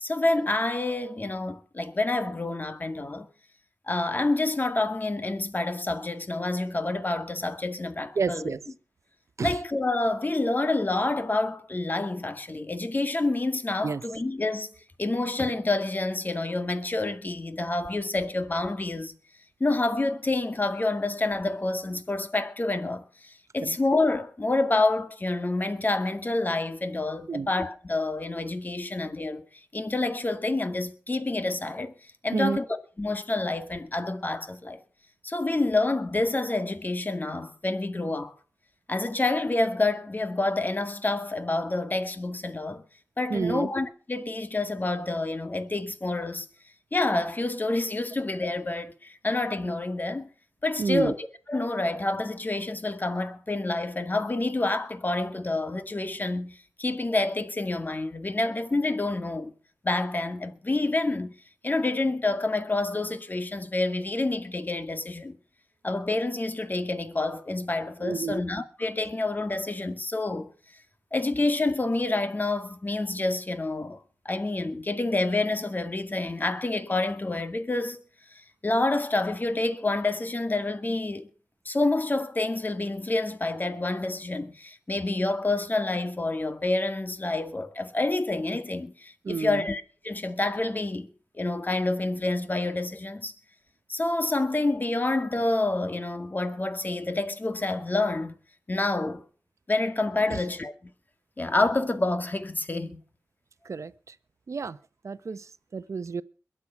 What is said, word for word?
So when I, you know, like when I've grown up and all, uh, I'm just not talking in in spite of subjects now, as you covered about the subjects in a practical Yes, way. yes. Like uh, we learned a lot about life actually. Education means now to Yes. me is emotional intelligence, you know, your maturity, the how you set your boundaries, you know, how you think, how you understand other person's perspective and all. It's Correct. more more about, you know, mental mental life and all, Hmm. apart the, you know, education and their intellectual thing. I'm just keeping it aside. I'm talking Hmm. about emotional life and other parts of life. So we learn this as education now when we grow up. As a child, we have got we have got the enough stuff about the textbooks and all, but no Hmm. one actually teached us about the, you know, ethics, morals. Yeah, a few stories used to be there, but I'm not ignoring them. But still, Hmm. we never know, right, how the situations will come up in life and how we need to act according to the situation, keeping the ethics in your mind. We never, definitely don't know back then. We even, you know, didn't uh, come across those situations where we really need to take any decision. Our parents used to take any call in spite of us. So Hmm. now we are taking our own decisions. So education for me right now means just, you know, I mean, getting the awareness of everything, acting according to it. Because a lot of stuff, if you take one decision, there will be so much of things will be influenced by that one decision. Maybe your personal life or your parents' life or if anything, anything. If you are in Hmm. a relationship, that will be, you know, kind of influenced by your decisions. So something beyond the, you know, what what say the textbooks I've learned now when it compared to the child. Yeah, out of the box, I could say. Correct. Yeah, that was that was real.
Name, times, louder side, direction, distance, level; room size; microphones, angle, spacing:
voice 1, 0.0-3.3 3.9-8.5 9.4-14.7 15.0-19.2 19.6-29.4 29.7-31.9 32.2-32.6 33.0-34.8 35.2-38.3 38.9-42.8 43.2-46.5 46.9-50.3 50.6-51.2 51.5-59.5 59.8-61.4 61.6-65.4 65.8-70.5 71.1-74.0 74.3-78.0 78.3-81.3 81.7-93.3 93.9-98.4 98.7-99.2 99.7-100.9 101.4-103.0, left 2 dB, 35° left, 2.1 m, -28 dB
voice 2, 8.2-8.6 9.4-9.6 13.8-14.0 23.6-23.8 27.3-27.5 32.3-32.6 43.3-43.7 50.8-51.1 68.0-68.4 89.2-89.7 100.3-100.4 103.6-104.2 104.5-104.8 105.0-106.2, right 5 dB, 60° right, 0.8 m, -30 dB
22.0 x 7.7 x 5.9 m
wide cardioid pair, 65°, 6 cm